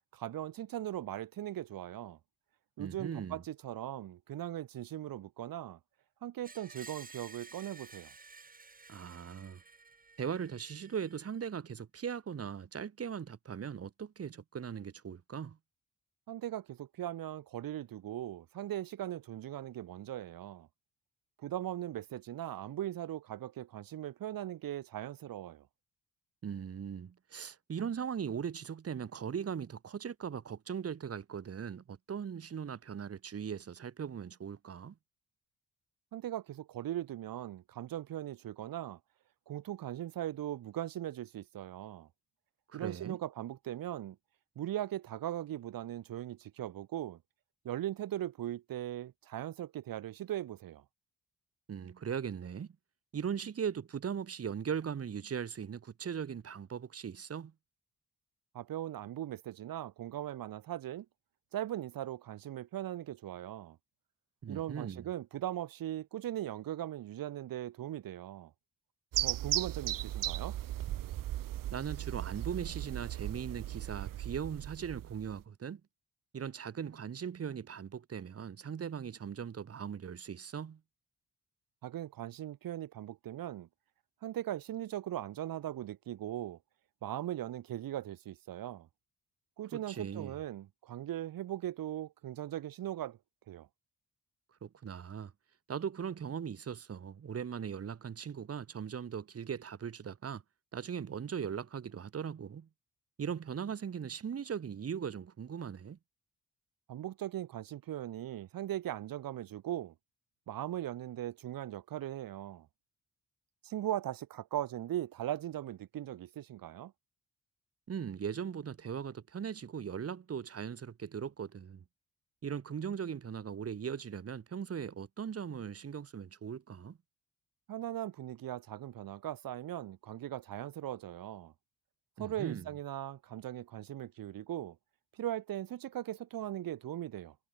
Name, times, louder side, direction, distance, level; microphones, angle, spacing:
voice 1, 0.1-2.2 2.8-5.8 6.2-8.1 16.3-20.7 21.4-25.7 36.1-39.0 39.5-42.1 42.7-44.2 44.6-47.2 47.6-50.8 58.5-61.1 61.5-63.8 64.5-68.5 69.2-70.6 81.8-83.7 84.2-86.6 87.0-88.9 89.6-93.2 93.5-93.7 106.9-109.9 110.5-112.7 113.6-116.9 127.7-131.5 132.2-134.8 135.1-137.3, right 12 dB, 90° right, 3.0 m, -39 dB
voice 2, 2.8-3.4 8.9-9.6 10.2-15.6 26.4-35.0 42.7-43.2 51.7-52.7 53.1-57.5 64.4-65.1 71.7-75.8 76.3-80.8 89.7-90.3 94.6-95.3 95.7-100.4 100.7-102.7 103.2-106.0 117.9-121.8 122.4-127.0 132.2-132.7, right 7 dB, 45° right, 3.5 m, -39 dB
Screech, 6.4-11.4, right 4 dB, 25° right, 3.1 m, -54 dB
sound 1, 69.1-75.4, right 13 dB, 75° right, 0.9 m, -37 dB
cardioid pair, 145°, 33 cm